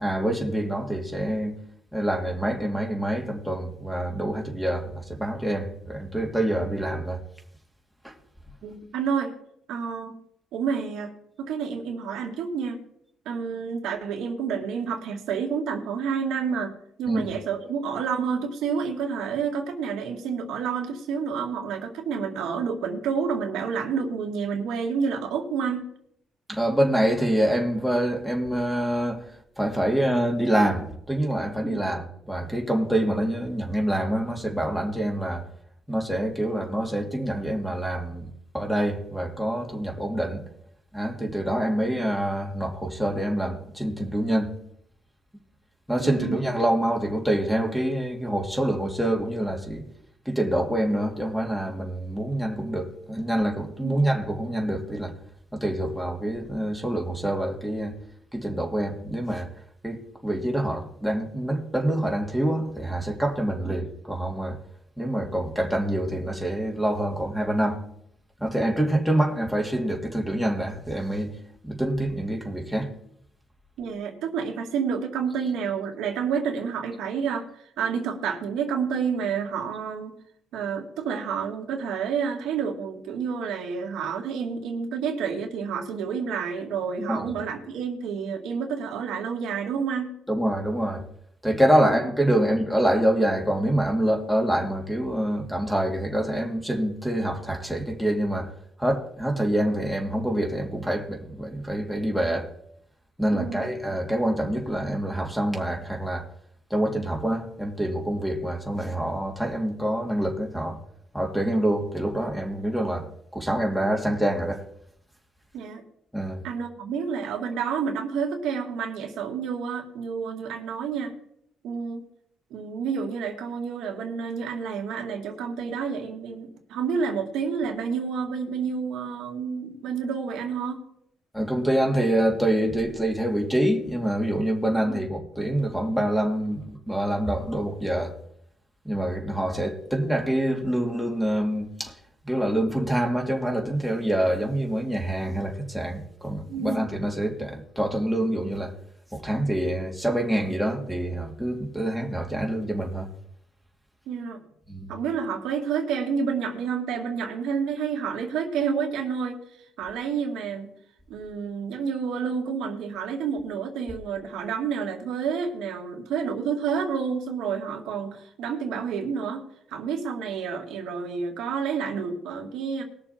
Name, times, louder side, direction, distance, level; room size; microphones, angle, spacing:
voice 1, 0.0-1.6 1.9-7.2 8.0-8.1 17.1-17.3 26.5-29.3 29.6-35.5 35.9-40.5 40.9-44.5 45.9-49.8 50.3-55.1 55.5-57.9 58.3-59.5 59.8-64.6 65.0-67.8 68.4-71.4 71.6-72.9 87.1-87.2 90.3-91.0 91.4-98.5 98.8-102.5 103.2-106.3 106.7-110.8 111.1-113.1 113.3-114.6 116.1-116.4 131.3-138.1 138.8-141.9 142.2-148.7 149.1-153.1 154.7-154.9, right 1 dB, ahead, 2.7 m, -26 dB
voice 2, 8.6-9.4 9.7-10.1 10.5-11.1 11.4-12.8 13.3-25.9 31.7-31.8 46.0-46.4 53.8-54.0 73.8-80.1 80.5-90.1 91.8-91.9 103.3-103.7 115.5-115.8 116.4-121.1 121.6-122.0 122.5-130.8 146.5-146.9 154.1-154.4 154.9-159.4 159.8-160.7 161.1-169.4 169.7-172.8, right 6 dB, 85° right, 2.1 m, -29 dB
20.0 x 6.8 x 4.4 m
cardioid pair, 90°, 0 cm